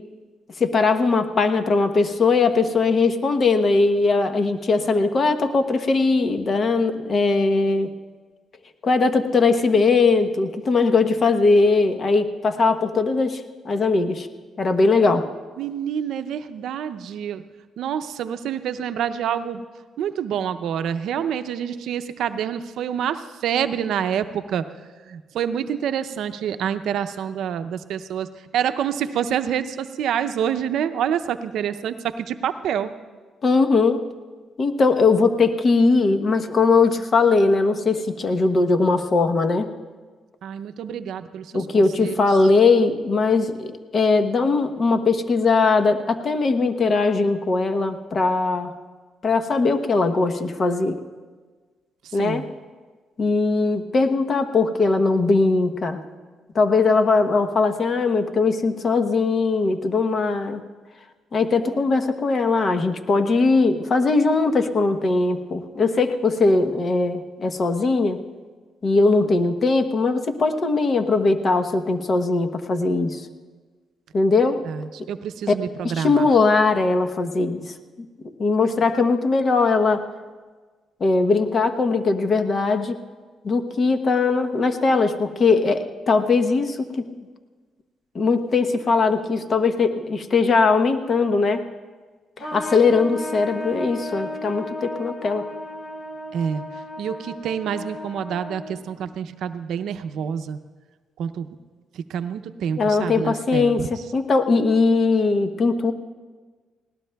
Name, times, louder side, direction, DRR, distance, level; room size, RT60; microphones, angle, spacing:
voice 1, 0.6-7.9 8.8-14.3 14.6-15.2 33.4-34.0 34.6-39.7 41.5-48.7 49.2-51.0 52.1-52.4 53.2-56.0 56.5-60.6 61.3-68.2 68.8-73.2 74.1-74.6 75.8-77.7 78.4-80.0 81.0-83.0 83.4-87.2 88.1-91.6 92.5-95.5 102.8-105.9, left 3 dB, 45° left, 8 dB, 0.9 m, -20 dB
voice 2, 15.6-17.4 17.8-19.6 20.0-24.6 25.1-28.3 28.5-32.9 40.4-42.2 52.0-52.4 74.6-76.3 96.3-96.6 97.0-100.6 101.2-101.5 102.1-103.9, right 8 dB, 75° right, 10 dB, 0.5 m, -27 dB
Trumpet, 92.4-98.9, left 1 dB, 70° left, 3.7 m, -34 dB
20.0 x 17.5 x 2.3 m, 1.4 s
cardioid pair, 90°, 0 cm